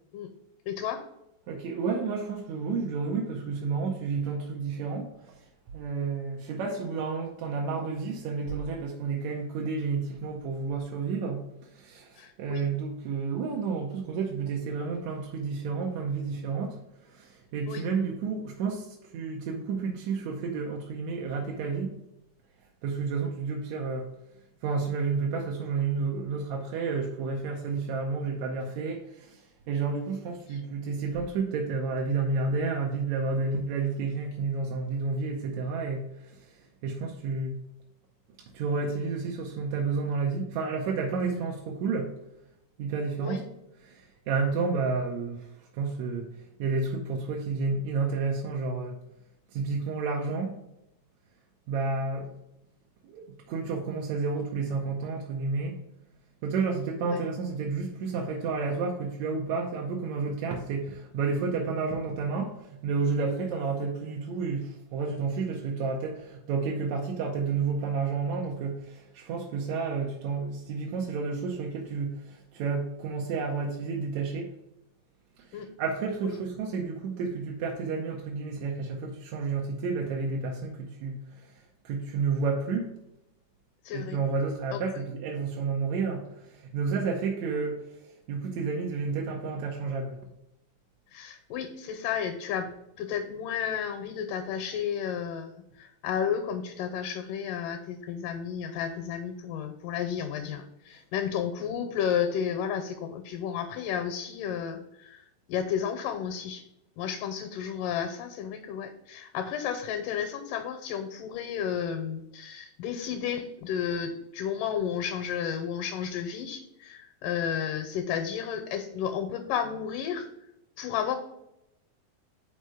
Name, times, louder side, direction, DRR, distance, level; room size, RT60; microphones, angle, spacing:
voice 1, 0.7-1.0 12.2-12.7 17.7-17.9 30.5-30.6 43.2-43.4 57.0-57.2 75.5-75.7 76.2-76.4 83.9-84.2 84.7-84.8 91.1-92.7 93.0-106.6 107.0-120.3 120.8-121.2, left 8 dB, 90° left, 6 dB, 2.4 m, -32 dB
voice 2, 1.5-5.5 5.7-22.0 22.8-24.1 24.6-36.5 36.8-37.6 38.5-42.1 42.8-43.4 43.8-46.3 46.6-49.0 49.5-50.6 51.7-52.3 53.0-55.8 56.4-74.5 75.4-81.5 81.8-82.9 83.9-87.8 88.3-90.2, right 4 dB, 70° right, 0 dB, 2.0 m, -31 dB
5.5 x 4.9 x 6.2 m, 0.85 s
omnidirectional pair, 3.7 m